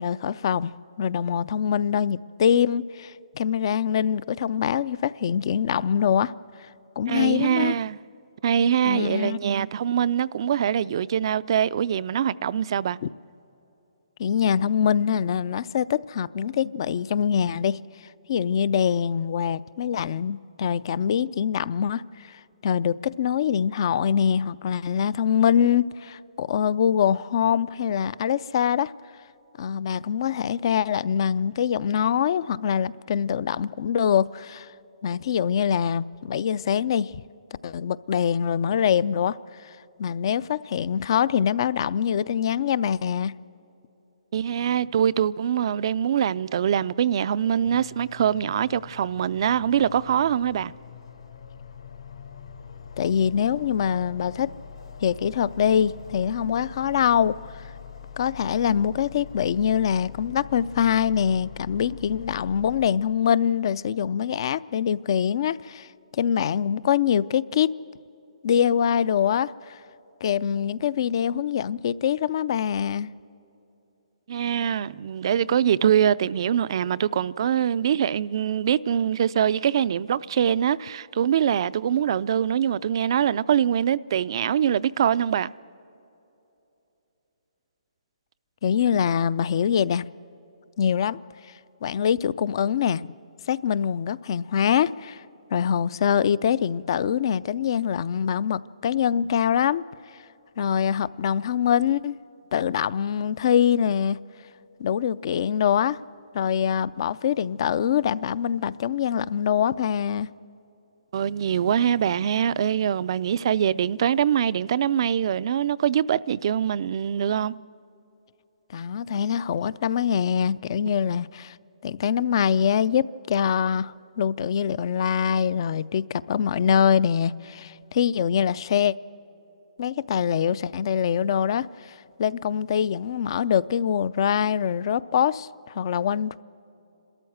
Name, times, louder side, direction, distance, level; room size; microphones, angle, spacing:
voice 1, 0.0-6.3 7.0-7.7 8.8-9.4 14.2-17.8 18.3-22.0 22.3-28.9 29.6-34.7 35.0-37.2 37.6-39.7 40.0-43.3 53.0-54.5 55.0-57.6 58.2-65.9 66.2-67.7 68.4-69.8 70.2-73.1 88.6-90.1 90.8-91.2 91.8-93.0 93.5-95.2 95.5-99.8 100.6-102.2 102.5-104.2 104.8-106.0 106.3-110.3 118.7-121.6 121.8-128.9 129.8-136.4, left 8 dB, 45° left, 0.4 m, -24 dB
voice 2, 7.1-8.0 8.4-13.0 44.3-50.7 74.3-85.5 111.1-117.5, right 9 dB, 45° right, 0.4 m, -23 dB
sound 1, 47.6-62.9, left 7 dB, 80° left, 3.2 m, -43 dB
28.5 x 13.5 x 7.9 m
hypercardioid pair, 155°, 3 cm